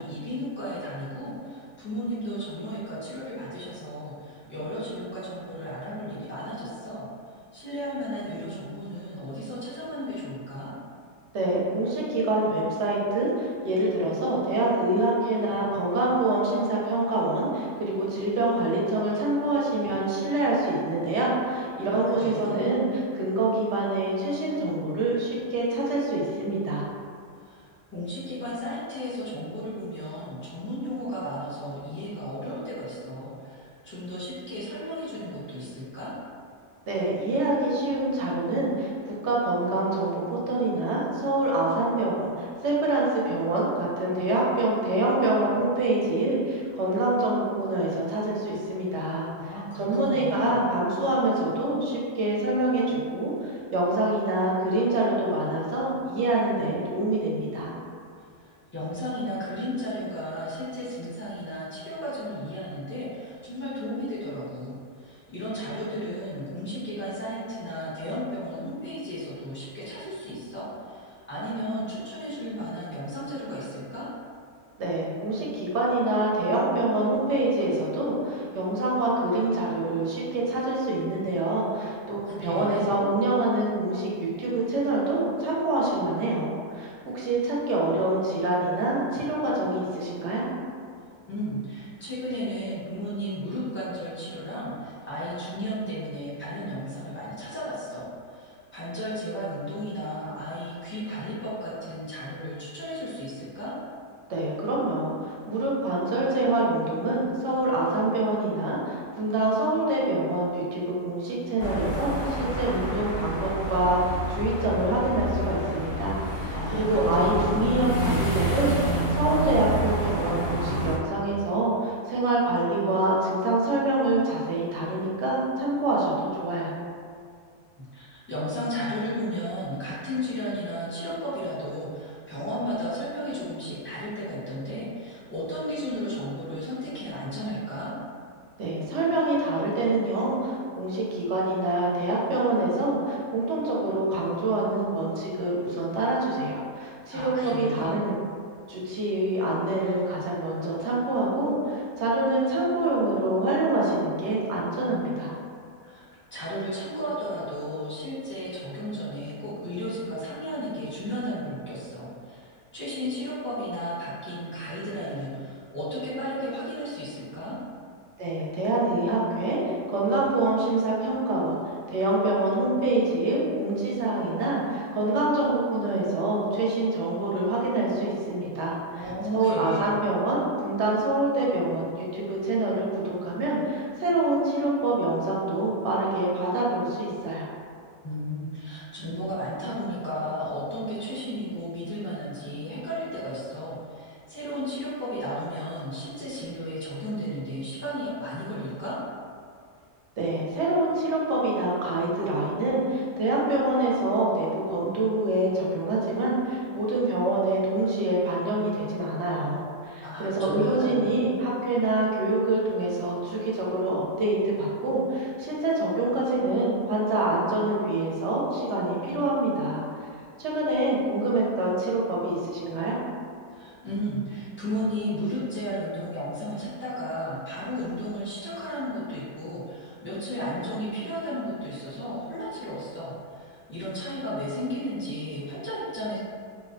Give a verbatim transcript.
이비인후과에 다니고 부모님도 정형외과 치료를 받으셔서 여러 진료과 정보를 알아볼 일이 많아졌어. 신뢰할 만한 의료 정보는 어디서 찾아보는 게 좋을까? 네, 공식 기관 웹사이트, 예를 들어서 대학의학회나 건강보험심사평가원, 그리고 질병관리청을 참고하시면 신뢰할 수 있는데요. 이런 그래. 곳에서는 근거 기반의 최신 정보를 쉽게 찾을 수 있습니다. 공식 기관 사이트에서 정보를 보면 전문 용어가 많아서 이해가 어려울 때가 있어. 좀 더 쉽게 설명해 주는 것도 있을까? 네, 이해하기 쉬운 자료는 국가건강정보 포털이나 서울 아산병원, 세브란스 병원 같은 대학병, 대형 병원 홈페이지의 건강정보 코너에서 찾을 수 있습니다. 아, 전문의가 그렇구나. 암수하면서도 쉽게 설명해주고 영상이나 그림 자료도 많아서 이해하는 데 도움이 됩니다. 영상이나 그림 자료가 실제 증상이나 치료 과정을 이해하는데 정말 도움이 되더라고. 이런 자료들은 공식 기관 사이트나 대형 병원 홈페이지에서도 쉽게 찾을 수 있어? 아니면 추천해 줄 만한 영상 자료가 있을까? 네, 공식 기관이나 대형 병원 홈페이지에서도 영상과 그림 자료를 쉽게 찾을 수 있는데요. 또 병원에서 그래. 운영하는 공식 유튜브 채널도 참고하실 만해요. 혹시 찾기 어려운 질환이나 치료 과정이 있으신가요? 음, 최근에는 부모님 무릎 관절 치료랑 아이 중이염 때문에 관련 영상을 많이 찾아봤어. 관절 재활 운동이나 아이 귀 관리법 같은 자료를 추천해 줄 수 있을까? 네, 그럼요. 무릎 관절 재활 운동은 서울 아산병원이나 분당 서울대병원 유튜브 공식 채널에서 실제 운동 방법과 주의점을 확인할 수가 있습니다. 아, 그리고 아이 그렇구나. 중이염 관리법은 서울대학교 병원 공식 영상에서 생활 관리와 증상 설명을 자세히 다루니까 참고하셔도 좋아요. 영상 자료를 보면 같은 질환이나 치료법이라도 병원마다 설명이 조금씩 다를 때가 있던데 어떤 기준으로 정보를 선택해야 안전할까? 네, 설명이 다를 때는요, 공식 기관이나 대학병원에서 공통적으로 강조하는 원칙을 우선 따라주세요. 아, 치료법이 그래. 다른 주치의 안내를 가장 먼저 참고하고 자료는 참고용으로 활용하시는 게 안전합니다. 자료를 참고하더라도 실제 적용 전에 꼭 의료진과 상의하는 게 중요하다는 걸 느꼈어. 최신 치료법이나 바뀐 가이드라인을 어떻게 빠르게 확인할 수 있을까? 네, 대한의학회, 건강보험심사평가원, 대형병원 홈페이지의 공지사항이나 건강정보 코너에서 최신 정보를 확인할 수 있습니다. 어, 서울 그래. 아산병원, 분당 서울대병원 유튜브 채널을 구독하면 새로운 치료법 영상도 빠르게 받아볼 수 있어요. 음, 정보가 많다 보니까 어떤 게 최신이고 믿을 만한지 헷갈릴 때가 있어. 새로운 치료법이 나오면 실제 진료에 적용되는데 시간이 많이 걸릴까? 네, 새로운 치료법이나 가이드라인은 대학병원에서 내부 검토 후에 적용하지만 모든 병원에 동시에 반영이 되진 않아요. 아, 그래서 정말? 의료진이 학회나 교육을 통해서 주기적으로 업데이트 받고 실제 적용까지는 환자 안전을 위해서 시간이 필요합니다. 최근에 궁금했던 치료법이 있으신가요? 음, 부모님 무릎 재활 운동 영상을 찾다가 바로 운동을 시작하라는 것도 있고 며칠 안정이 필요하다는 것도 있어서 혼란스러웠어. 이런 차이가 왜 생기는지 환자 입장에서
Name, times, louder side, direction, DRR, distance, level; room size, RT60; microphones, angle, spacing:
voice 1, 0.0-7.1 7.5-10.7 21.9-22.6 27.4-36.1 49.4-50.6 58.2-74.1 82.2-82.9 91.3-103.7 116.5-117.7 127.9-137.9 147.1-148.0 155.8-167.6 179.0-180.0 188.0-199.0 210.0-211.0 223.5-236.2, equal, 15° left, -10 dB, 0.6 m, -34 dB
voice 2, 11.3-26.8 36.9-49.3 49.7-57.7 74.8-90.5 104.3-126.7 138.6-148.1 148.7-155.3 168.2-171.6 171.9-179.0 179.3-187.5 200.2-219.8 220.4-223.0, right 2 dB, 70° right, -4 dB, 0.8 m, -26 dB
sound 1, 111.6-121.0, equal, 90° left, 1.0 m, -29 dB
2.5 x 2.1 x 2.5 m, 2.1 s
omnidirectional pair, 1.3 m